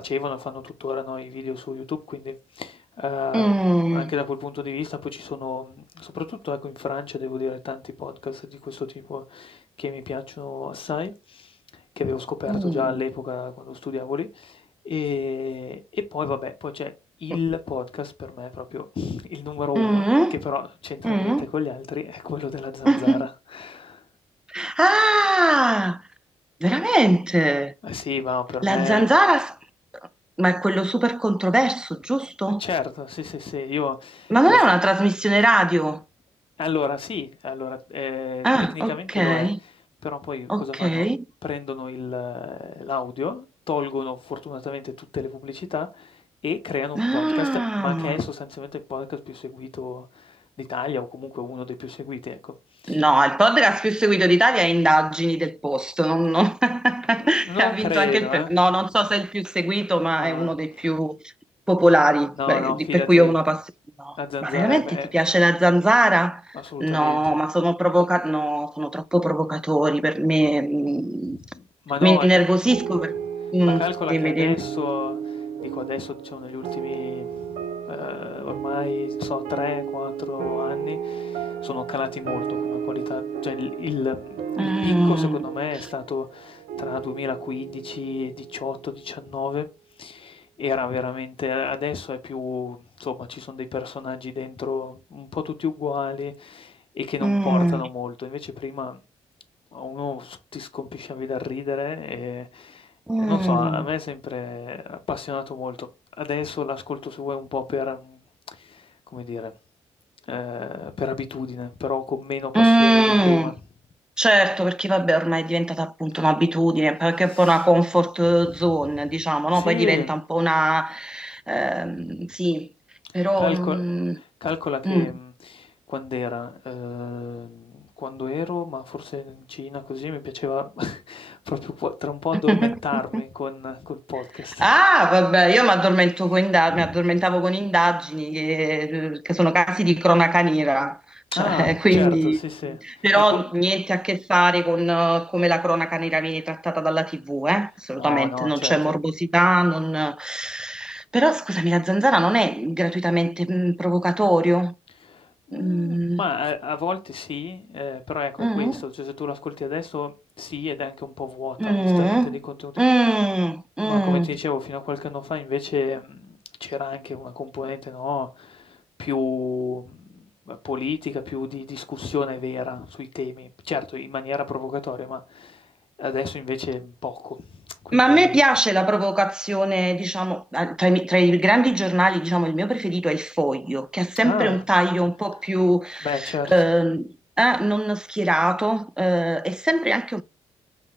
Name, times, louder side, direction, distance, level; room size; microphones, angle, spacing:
voice 1, 0.0-16.9 17.2-24.0 27.8-29.1 32.6-34.6 36.6-38.5 38.7-39.5 40.0-41.1 41.4-52.5 52.8-53.0 57.1-58.5 60.2-60.5 62.4-63.3 64.2-65.1 66.5-67.4 71.3-72.5 73.8-77.5 77.9-89.7 90.0-99.0 99.7-102.9 103.2-105.9 106.2-108.2 108.5-109.5 110.3-113.5 117.3-117.6 119.5-120.1 123.4-134.7 136.7-136.9 141.3-143.4 148.0-148.9 155.1-162.7 163.8-175.7 176.0-178.4 184.1-184.6 186.0-186.5, left 5 dB, 45° left, 0.8 m, -30 dB
voice 2, 3.3-4.1 12.5-12.9 17.3-17.4 19.7-20.4 21.0-21.5 22.8-23.2 24.5-26.0 26.6-27.7 28.6-29.6 30.4-32.6 34.3-36.0 38.4-39.6 40.5-41.2 47.0-48.2 52.9-61.2 61.7-63.6 64.0-64.2 64.4-66.4 66.8-71.4 72.0-73.1 73.5-74.6 84.6-85.4 97.2-97.8 103.1-103.9 112.5-113.5 114.2-122.7 123.1-124.1 124.8-125.1 132.3-133.2 134.6-141.0 141.3-154.7 155.5-156.2 158.4-158.8 161.6-162.4 162.8-164.3 177.9-190.2, right 1 dB, 5° right, 0.4 m, -21 dB
sound 1, 72.7-89.5, right 8 dB, 75° right, 0.5 m, -32 dB
5.7 x 2.1 x 3.6 m
supercardioid pair, 55°, 12 cm